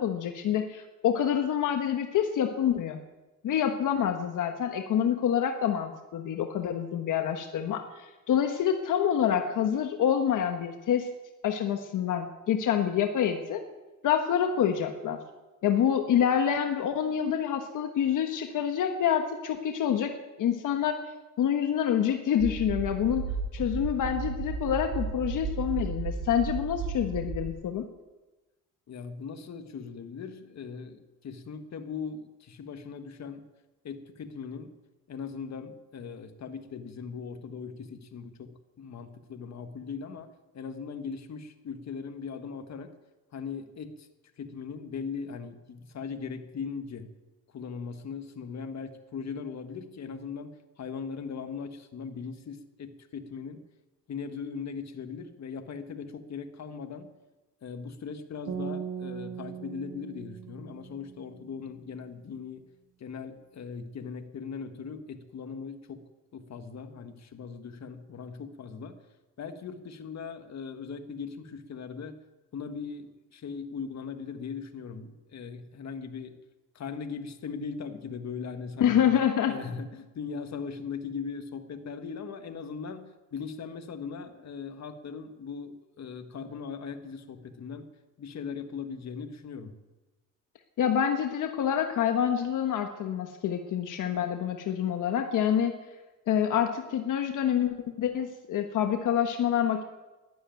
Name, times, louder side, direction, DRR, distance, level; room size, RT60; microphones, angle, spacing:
voice 1, 0.0-3.0 3.4-11.1 11.4-13.6 14.0-15.2 15.6-21.0 21.4-23.3 23.5-27.9 78.8-79.5 90.8-95.8 96.3-99.8, left 9 dB, 80° left, 5 dB, 1.3 m, -27 dB
sound 1, 22.4-27.5, right 5 dB, 70° right, 3.0 m, -34 dB
voice 2, 28.9-33.5 33.8-34.7 35.1-40.3 40.5-42.9 43.3-44.1 44.4-47.1 47.5-53.6 54.1-57.1 57.6-62.6 63.0-69.0 69.4-72.2 72.5-76.4 76.7-79.2 79.4-87.9 88.2-89.7, left 5 dB, 60° left, 7 dB, 1.6 m, -39 dB
sound 2, 58.5-61.7, right 8 dB, 55° right, 1.8 m, -39 dB
12.5 x 11.5 x 9.2 m, 1.1 s
cardioid pair, 95°, 31 cm